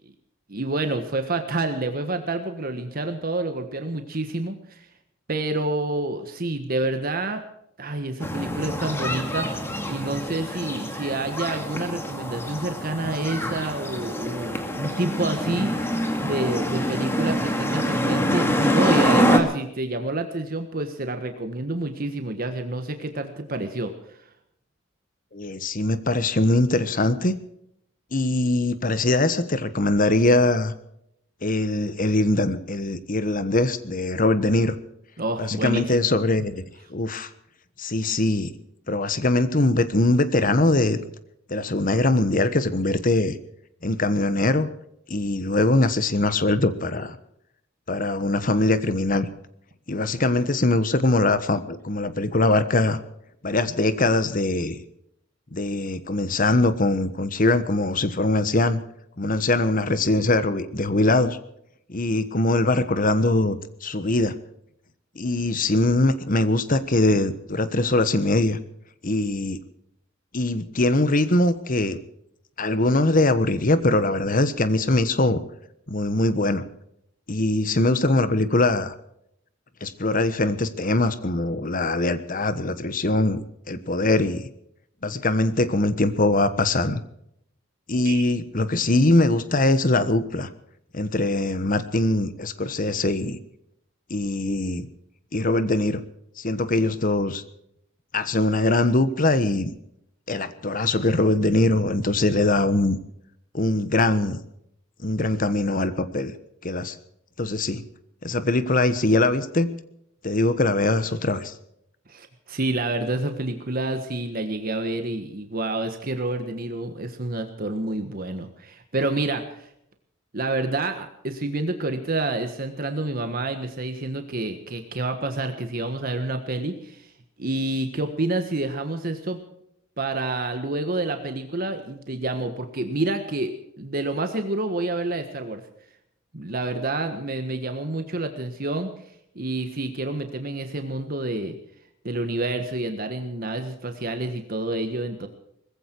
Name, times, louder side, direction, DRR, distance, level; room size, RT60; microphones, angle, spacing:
voice 1, 0.5-4.9 5.3-7.4 7.8-24.2 35.2-36.1 88.0-88.2 112.1-119.7 120.3-127.1 127.4-129.4 130.0-135.6 136.3-138.9 139.3-141.5 142.0-145.3, right 2 dB, 50° right, 7 dB, 1.5 m, -28 dB
sound 1, 8.2-19.4, equal, 10° left, 2.2 m, -25 dB
voice 2, 25.3-27.3 28.1-30.7 31.4-34.7 35.4-36.6 36.9-37.3 37.8-38.5 38.9-41.0 41.5-43.4 43.8-44.7 45.1-47.2 47.9-49.3 49.9-53.0 53.4-54.8 55.5-58.8 59.2-61.4 61.9-64.3 65.1-68.6 69.0-69.6 70.3-72.0 72.6-75.4 75.9-76.6 77.3-78.9 79.8-84.5 85.0-87.0 87.9-90.5 90.9-93.4 94.1-94.9 95.3-96.0 96.4-97.4 98.1-99.7 100.3-103.0 103.5-104.4 105.0-106.3 106.6-106.9 107.4-107.8 108.2-109.7 110.2-111.5, left 2 dB, 45° left, 13 dB, 1.3 m, -22 dB
20.5 x 15.5 x 4.6 m, 0.73 s
head